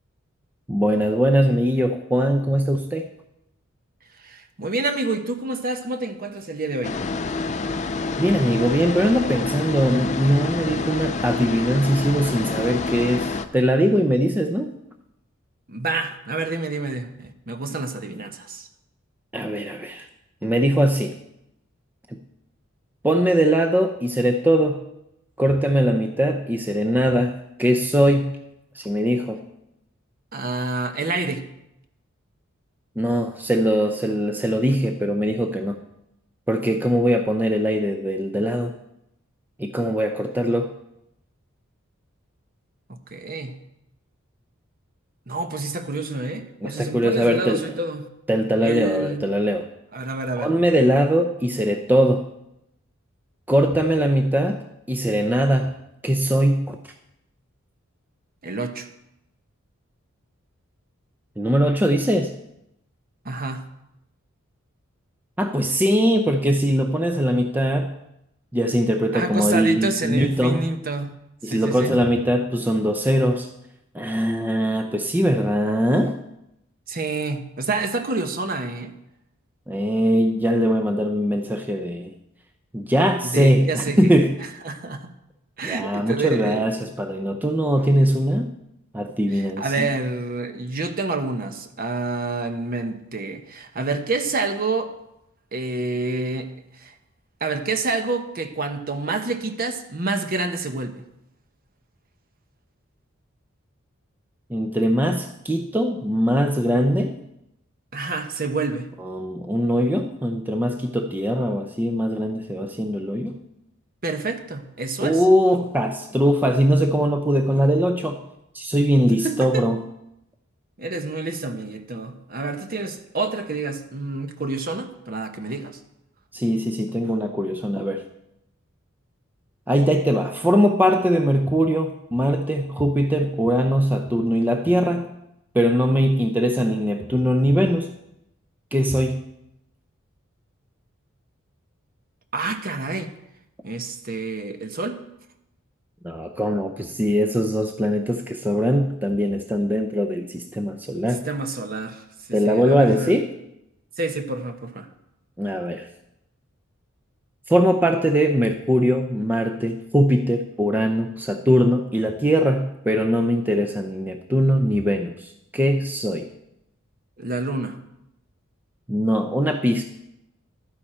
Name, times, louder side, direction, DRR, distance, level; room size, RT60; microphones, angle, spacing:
voice 1, 0.7-3.1 8.2-14.7 19.3-20.1 20.4-21.1 22.1-22.2 23.0-24.8 25.4-28.3 28.7-29.4 33.0-35.8 36.5-38.7 39.6-40.7 46.6-47.6 48.3-49.7 50.4-52.3 53.5-54.6 54.9-55.7 56.0-56.8 61.4-62.3 65.4-67.9 68.5-70.7 71.4-73.5 73.9-76.2 79.7-82.1 82.7-84.4 85.6-88.5 88.9-89.9 104.5-107.1 109.0-113.4 115.0-118.2 118.5-119.8 126.3-128.0 129.7-135.1 135.5-137.9 138.7-139.2 146.0-151.2 152.3-153.3 155.4-155.9 157.5-166.3 168.9-169.8, equal, 10° right, 5 dB, 0.6 m, -21 dB
voice 2, 4.2-7.0 15.7-18.7 30.3-31.5 42.9-43.6 45.3-48.0 48.6-49.2 49.9-50.5 58.4-58.9 63.2-63.7 69.1-71.1 71.5-71.9 76.9-78.9 83.2-84.0 84.6-85.1 85.6-86.6 89.3-94.9 95.5-96.9 97.4-101.0 107.9-108.9 114.0-115.2 119.2-119.6 120.8-125.8 142.3-143.1 143.6-145.0 151.2-153.2 154.0-154.9 167.2-167.8, right 3 dB, 45° right, 7 dB, 1.0 m, -28 dB
sound 1, 6.8-13.5, left 3 dB, 35° left, 0.5 m, -27 dB
12.5 x 9.6 x 4.4 m, 0.83 s
head